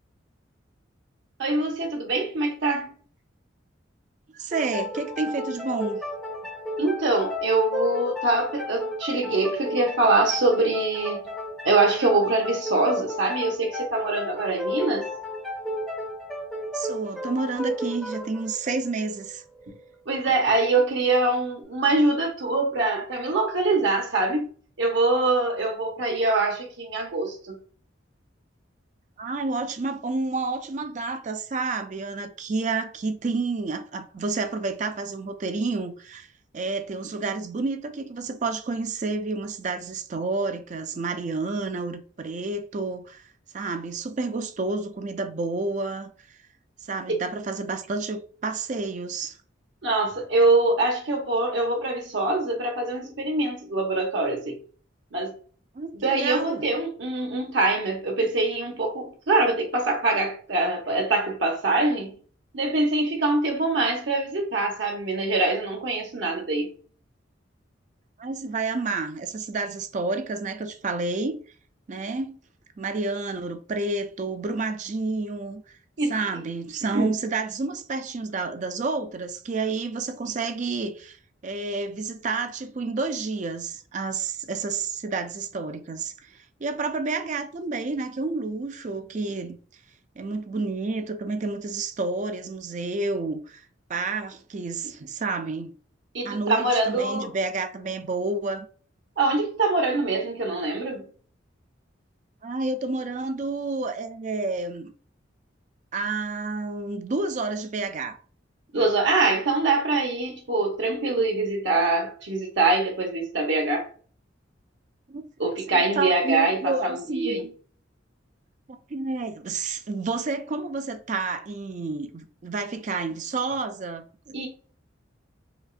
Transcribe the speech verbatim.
Oi, Lúcia, tudo bem? Como é que tá? Você, o que que tem feito de bom? Então, eu tava, eu te liguei porque eu queria falar sobre, eu acho que eu vou pra Viçosa, sabe? Eu sei que você tá morando agora em Minas. Sou, tô morando aqui, já tem uns seis meses. Pois é, aí eu queria um- uma ajuda tua pra, pra me localizar, sabe? Eu vou, eu vou pra aí, eu acho que em agosto. Ai, uma ótima, uma ótima data, sabe, Ana? Que aqui tem. A- a- você aproveitar, fazer um roteirinho, é, tem uns lugares bonitos aqui que você pode conhecer, viu? Umas cidades históricas, Mariana, Ouro Preto, sabe? Super gostoso, comida boa, sabe? Dá para fazer bastante passeios. Nossa, eu acho que eu vou, eu vou para Viçosa para fazer um experimento do laboratório, assim. Mas Ai, que daí eu vou legal! ter um, um, um timer. Eu pensei em um pouco. Claro, vou ter que passar, pagar, eh, tá com passagem. Daí eu pensei em ficar um tempo a mais para visitar, sabe? Minas Gerais, eu não conheço nada daí. Aí você vai amar essas cidades históricas, né, que eu te falei, né? Mariana, Ouro Preto, Brumadinho, E, sabe? São cidades umas pertinhos da- das outras, que aí você consegue é, visitar, tipo, em dois dias, as, essas cidades históricas. E a própria B H também, né, que é um luxo, que é muito bonito, também tem muitas histórias, museu, parques, sabe? e A tu tá noite também de morando. B H também é boa. Aonde que tu tá morando mesmo, que eu não lembro? Ah, eu tô morando é, a duas horas de B H. Duas horas. Ah, então dá pra ir, tipo, tranquilo e visitar, te visitar e depois visitar B H. Ou ficar em Tá B H e indo passar um dia assim. aí. é, Você, como você tá em, vai ficar em Viçosa?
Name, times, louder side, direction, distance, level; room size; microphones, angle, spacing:
voice 1, 1.4-2.9 6.8-11.3 11.6-15.1 20.1-24.5 24.8-27.6 49.8-54.6 55.1-55.4 55.9-62.2 62.5-66.7 76.0-76.1 76.9-77.1 96.1-97.3 99.2-101.1 108.7-113.9 115.4-117.5 124.3-124.5, right 2 dB, 65° right, 1.0 m, -24 dB
voice 2, 4.3-6.0 16.7-19.4 29.2-36.3 36.5-43.2 43.5-46.4 46.9-49.4 55.7-56.7 68.2-71.4 71.9-72.4 72.8-75.8 76.1-81.2 81.4-89.6 90.2-95.7 96.2-98.7 102.4-104.9 105.9-108.2 115.1-115.2 115.7-117.5 118.9-124.5, right 3 dB, 40° right, 0.4 m, -30 dB
sound 1, 4.5-19.9, left 1 dB, ahead, 1.3 m, -33 dB
5.0 x 2.4 x 2.4 m
head